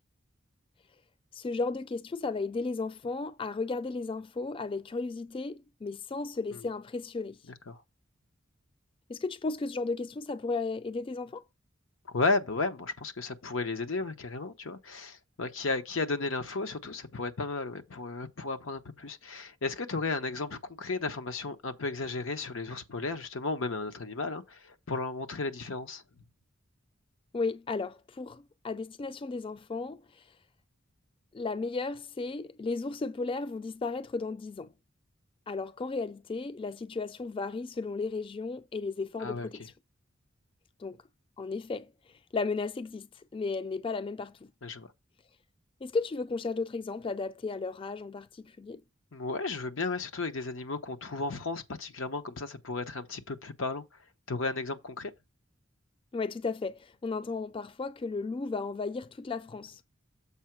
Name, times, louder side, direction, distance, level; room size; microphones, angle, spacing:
voice 1, 1.3-7.4 9.1-11.4 27.3-30.2 31.3-34.7 35.5-39.7 40.8-41.0 41.4-41.9 42.3-43.1 43.3-44.4 45.8-48.8 56.1-59.8, left 3 dB, 25° left, 0.3 m, -34 dB
voice 2, 7.5-7.8 12.1-26.0 39.2-39.5 44.6-44.9 49.1-53.8 54.3-55.1, left 3 dB, 85° left, 0.9 m, -34 dB
7.1 x 4.7 x 4.5 m
head